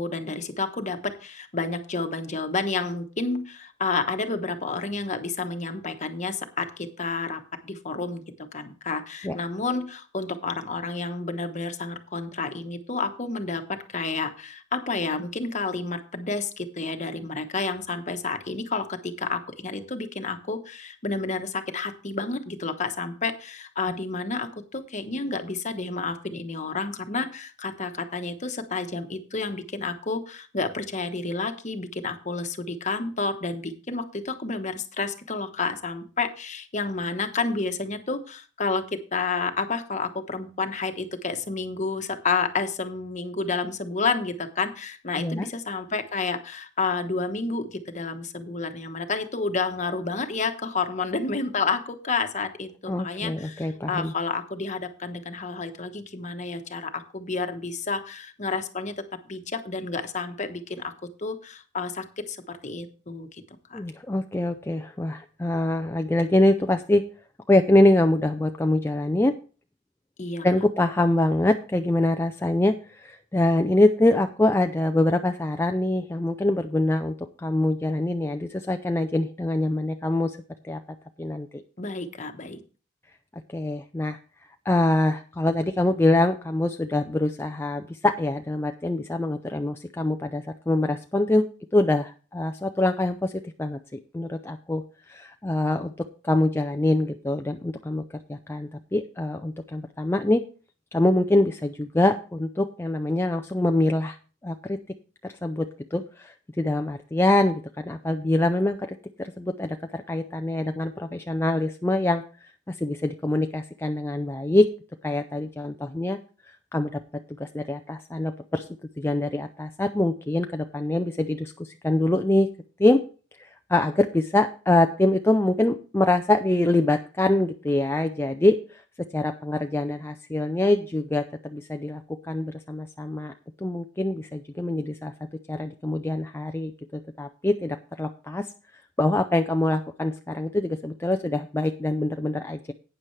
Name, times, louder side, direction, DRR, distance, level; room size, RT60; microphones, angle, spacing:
voice 1, 0.0-58.9 59.2-60.9 61.2-63.4 63.7-63.8 70.2-70.5 81.8-82.6, left 4 dB, 40° left, 8 dB, 1.1 m, -30 dB
voice 2, 45.2-45.5 52.9-54.1 63.7-67.0 67.5-69.3 70.4-80.4 80.6-80.8 81.2-81.6 83.5-84.2 84.7-93.3 93.6-93.8 94.1-95.9 96.2-98.0 98.3-100.4 100.9-104.2 104.4-104.8 105.2-112.2 112.7-114.7 115.0-116.2 116.7-117.0 117.4-118.6 119.0-122.5 122.8-123.0 123.4-128.8 129.1-133.3 133.6-135.1 135.5-138.5 139.0-142.7, left 1 dB, 15° left, 6 dB, 0.4 m, -24 dB
12.0 x 9.1 x 3.2 m, 0.36 s
head